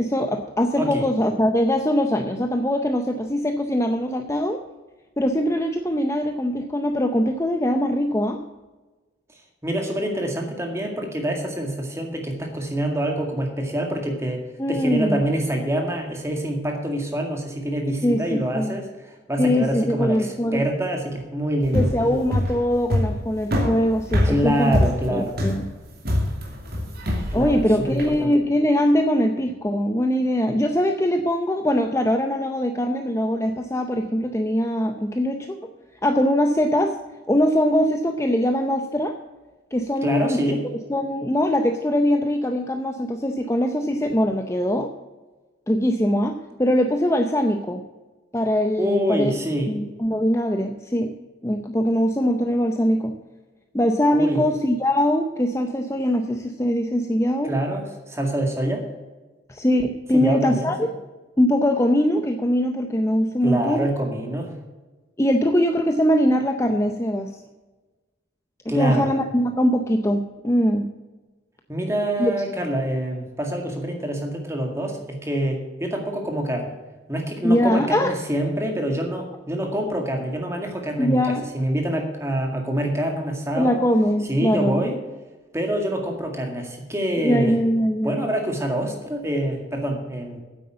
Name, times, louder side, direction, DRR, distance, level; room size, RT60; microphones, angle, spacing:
voice 1, 0.0-4.6 5.2-8.4 14.6-15.2 18.0-18.8 19.4-20.6 21.7-24.7 25.1-25.6 27.3-35.6 36.0-37.0 37.3-39.2 39.7-40.6 40.9-44.9 45.7-47.8 48.3-49.3 49.7-51.1 51.4-53.1 53.7-57.5 59.5-60.9 61.4-63.8 65.2-67.4 68.7-70.9 72.2-72.3 77.4-78.1 81.0-81.5 83.6-84.8 87.2-88.2, equal, 15° left, 5 dB, 0.6 m, -22 dB
voice 2, 0.8-1.1 9.6-22.1 24.2-25.3 27.4-28.3 40.0-40.6 48.8-49.7 54.1-54.4 57.4-58.9 60.1-60.7 63.4-64.5 68.7-69.1 71.7-76.7 77.1-83.8 84.3-85.0 85.5-87.6 88.0-90.4, right 1 dB, 15° right, 2 dB, 2.0 m, -26 dB
sound 1, 21.6-28.2, left 1 dB, 50° right, 2.6 m, -24 dB
9.4 x 8.3 x 7.6 m, 1.2 s
head